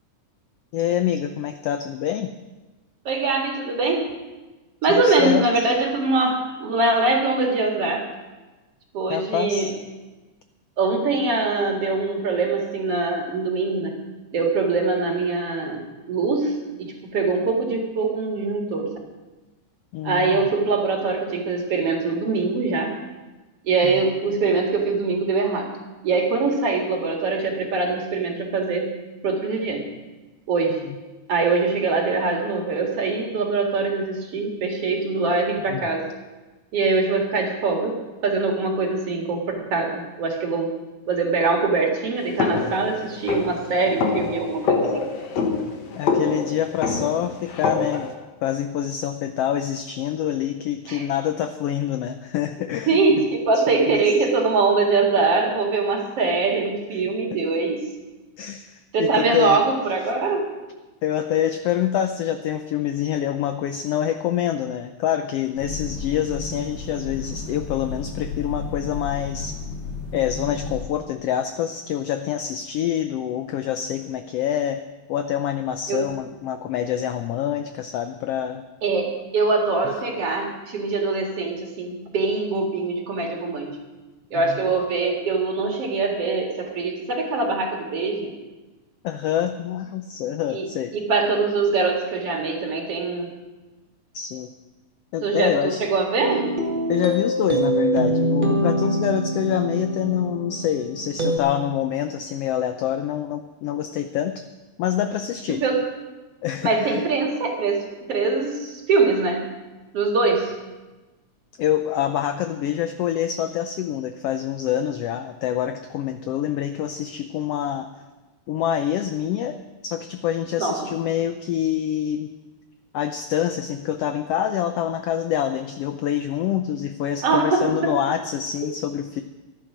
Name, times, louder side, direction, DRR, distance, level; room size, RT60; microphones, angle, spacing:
voice 1, 0.7-2.3 4.9-5.6 9.1-9.7 19.9-20.4 23.8-23.9 35.7-35.9 45.9-48.1 48.4-53.3 53.5-54.0 58.4-59.6 61.0-69.6 70.1-74.8 75.1-78.6 79.8-79.9 84.3-84.7 89.0-90.9 94.1-94.5 95.1-95.9 96.9-104.5 104.8-105.6 106.4-107.0 111.6-117.9 118.5-119.6 119.8-122.3 122.9-129.2, left 10 dB, 85° left, 8 dB, 1.3 m, -26 dB
voice 2, 3.1-4.1 4.8-8.0 8.9-9.7 10.8-14.0 14.3-18.9 20.0-22.9 23.6-25.7 26.0-28.9 29.2-29.8 30.5-30.8 31.3-36.0 36.7-40.7 41.1-45.0 50.9-51.0 52.9-57.8 58.9-60.5 75.9-76.0 78.8-83.8 84.3-88.3 90.5-90.7 90.9-93.3 95.2-96.5 105.5-105.8 106.6-109.5 109.9-110.5 120.6-120.9 127.2-127.9, right 3 dB, 55° right, 1 dB, 2.8 m, -23 dB
sound 1, 42.4-48.1, left 4 dB, 65° left, 2.5 m, -25 dB
sound 2, 65.6-70.8, left 4 dB, 45° left, 3.6 m, -33 dB
sound 3, 96.2-101.4, right 1 dB, 35° right, 0.8 m, -24 dB
14.5 x 11.0 x 6.1 m, 1.2 s
omnidirectional pair, 3.5 m